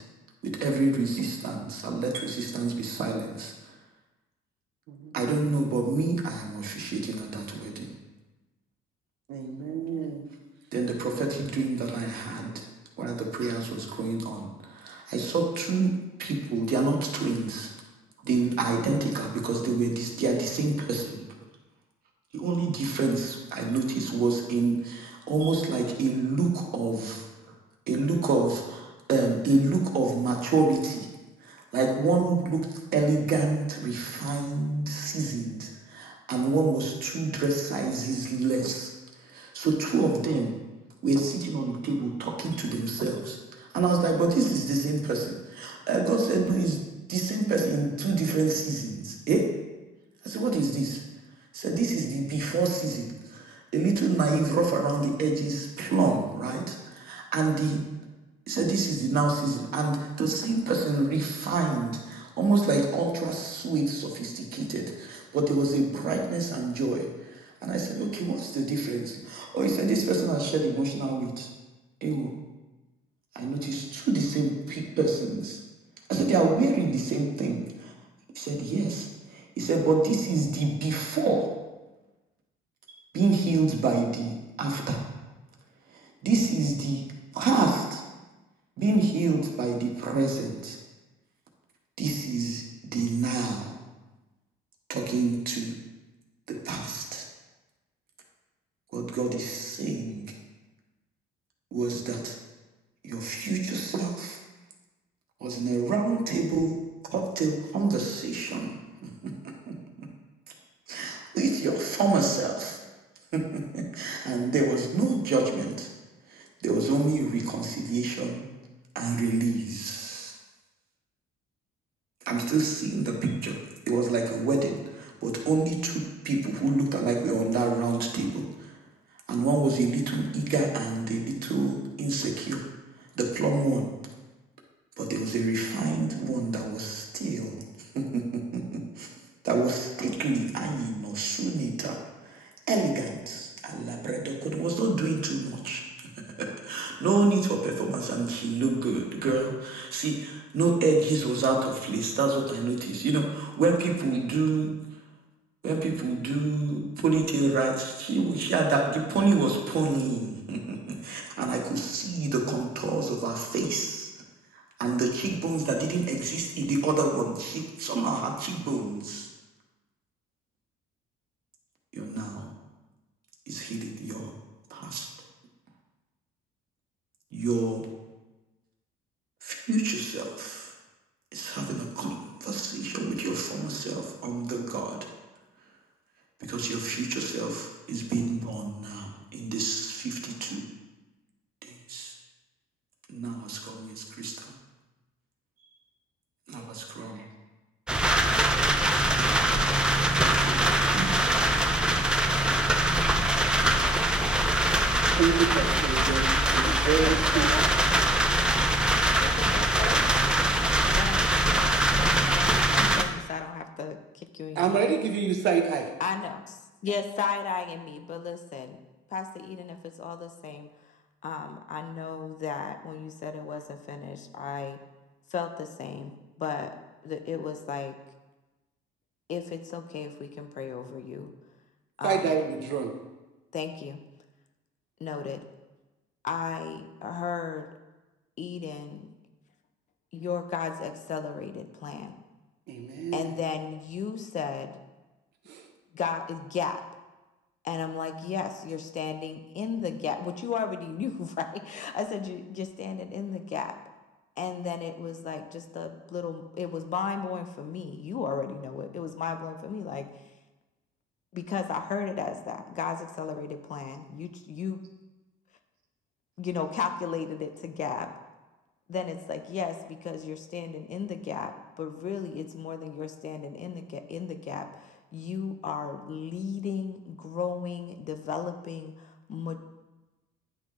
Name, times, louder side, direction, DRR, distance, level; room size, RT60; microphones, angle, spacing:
voice 1, 0.4-3.5 5.1-7.9 10.7-12.6 13.0-15.9 16.2-17.7 18.2-21.2 22.3-27.2 27.9-31.1 31.5-32.6 32.9-38.9 39.2-40.5 41.0-46.8 47.1-49.5 50.2-51.0 51.5-57.8 58.5-71.5 72.0-72.3 73.3-75.6 76.1-77.9 78.3-81.5 83.1-84.3 84.6-85.0 85.9-87.0 87.3-88.0 88.8-90.8 92.0-92.6 92.9-93.7 94.9-95.7 96.5-97.2 98.9-100.2 101.7-102.3 103.0-104.4 105.4-106.8 107.1-108.7 109.0-109.1 109.4-109.7 110.9-112.8 113.3-115.9 116.3-118.5 118.9-120.3 122.2-123.5 123.9-128.7 129.3-132.6 133.1-133.9 135.0-137.5 137.9-139.1 139.4-145.8 146.4-154.7 155.6-164.1 164.5-169.3 171.9-172.5 173.5-174.3 174.7-175.1 177.3-177.8 179.4-180.7 181.3-185.0 186.5-190.7 191.6-192.1 193.1-194.6 196.5-197.2 198.9-201.2, right 3 dB, 60° right, 1 dB, 1.3 m, -28 dB
voice 2, 9.3-10.3 13.4-13.6 205.2-207.5 214.5-215.9 232.0-232.9 242.7-243.3 245.5-245.6, right 7 dB, 80° right, 5 dB, 0.8 m, -27 dB
sound 1, 197.9-213.0, right 1 dB, 5° right, 0.5 m, -23 dB
voice 3, 206.6-207.7 209.2-210.0 210.9-214.8 216.0-216.6 216.8-218.8 219.1-220.7 221.2-224.8 225.3-226.7 227.0-227.9 229.3-231.3 232.0-232.3 233.5-234.0 235.0-235.4 236.2-237.7 238.4-239.1 240.1-242.1 243.1-244.8 245.9-246.8 247.6-253.7 254.4-260.1 261.3-264.8 266.4-268.1 268.9-279.6, left 6 dB, 45° left, 8 dB, 0.6 m, -34 dB
10.0 x 3.8 x 3.1 m, 1.1 s
cardioid pair, 110°, 17 cm